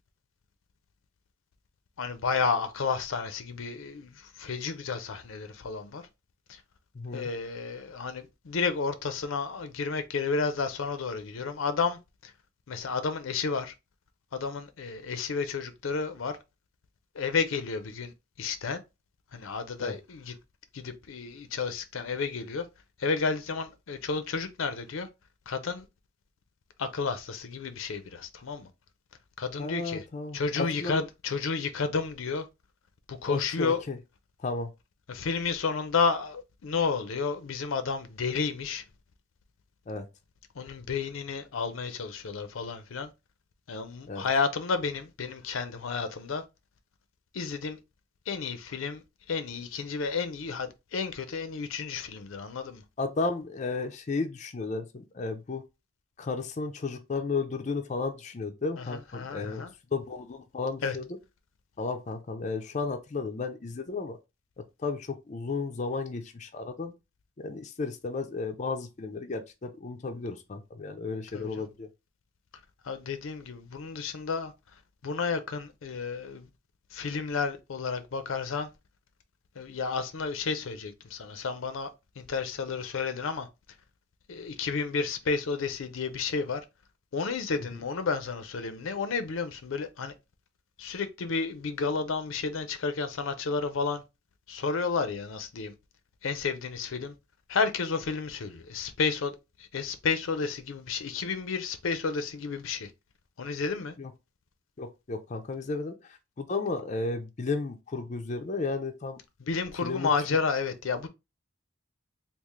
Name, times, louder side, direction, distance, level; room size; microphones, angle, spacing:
voice 1, 2.0-6.0 6.5-6.6 7.1-12.3 12.7-13.7 14.3-16.4 17.1-18.1 18.4-18.8 19.3-20.3 20.7-22.7 23.0-25.1 25.5-25.8 26.8-28.7 29.4-30.0 30.3-32.5 33.1-33.8 35.1-38.8 40.6-43.1 43.7-46.4 47.3-47.8 48.3-49.0 49.3-52.8 58.8-59.7 60.8-61.0 71.3-71.6 72.8-74.5 75.0-76.5 76.9-78.7 79.6-81.9 82.2-83.5 84.3-86.6 87.1-90.1 90.8-94.0 94.5-95.7 96.2-97.1 97.5-99.4 99.7-102.9 103.4-103.9 109.4-111.1, left 5 dB, 85° left, 0.5 m, -31 dB
voice 2, 6.9-7.3 19.8-20.0 29.6-31.0 33.2-34.0 34.4-34.7 39.9-40.1 44.1-44.3 53.0-55.6 56.2-61.0 61.8-64.2 64.6-66.9 67.4-71.9 87.7-87.8 104.0-104.1 104.8-109.2 109.8-110.1, left 3 dB, 35° left, 0.4 m, -33 dB
3.6 x 2.4 x 3.1 m
head